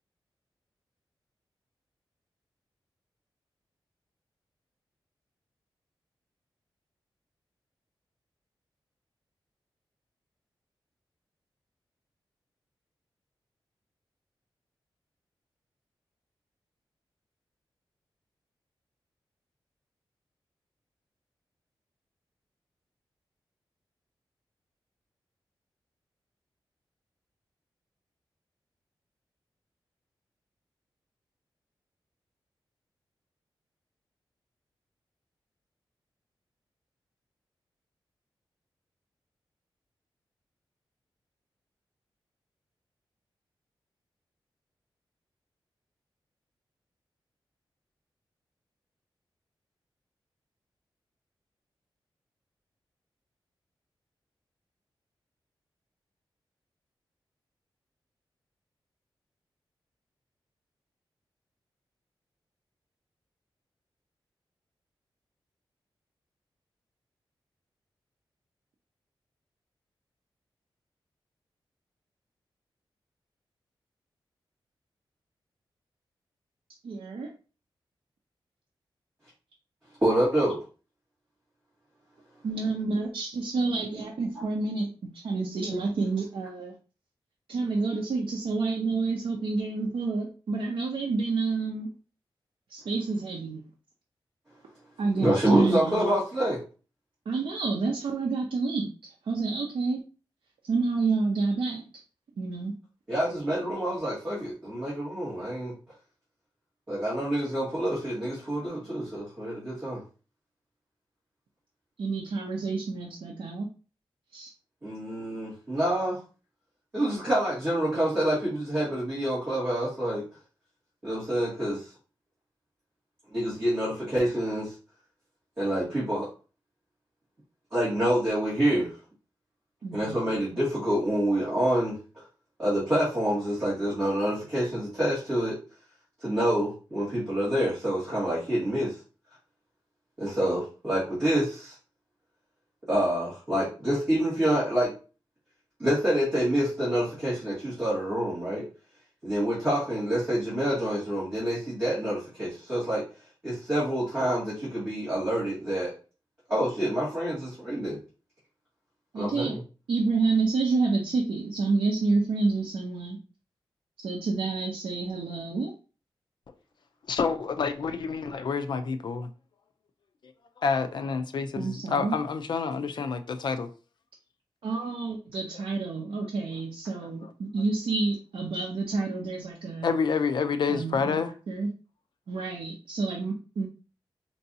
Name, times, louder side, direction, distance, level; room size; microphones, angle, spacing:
voice 1, 76.8-77.3 82.4-86.7 87.5-91.9 92.7-93.6 95.0-96.0 97.3-98.9 99.3-100.0 100.6-101.8 102.4-102.7 112.0-113.7 114.3-114.5 129.8-130.3 159.1-159.6 159.9-163.2 164.0-165.7 171.6-172.2 174.6-180.0 180.7-181.7 182.3-183.7, right 3 dB, 85° right, 0.6 m, -29 dB
voice 2, 80.0-80.6 85.7-85.8 95.2-96.6 103.1-105.7 106.9-110.0 114.8-116.2 116.9-120.2 121.0-121.9 123.3-124.7 125.6-126.3 127.7-128.9 129.9-131.9 132.6-135.6 136.2-138.9 140.2-141.7 142.9-144.9 145.8-148.6 149.2-153.0 153.4-155.9 156.5-158.0 159.2-159.6, right 1 dB, 25° right, 1.9 m, -27 dB
voice 3, 167.1-169.3 170.6-173.7 177.2-177.3 179.8-181.3, left 5 dB, 60° left, 0.4 m, -28 dB
4.5 x 2.7 x 2.7 m
wide cardioid pair, 180°, 9 cm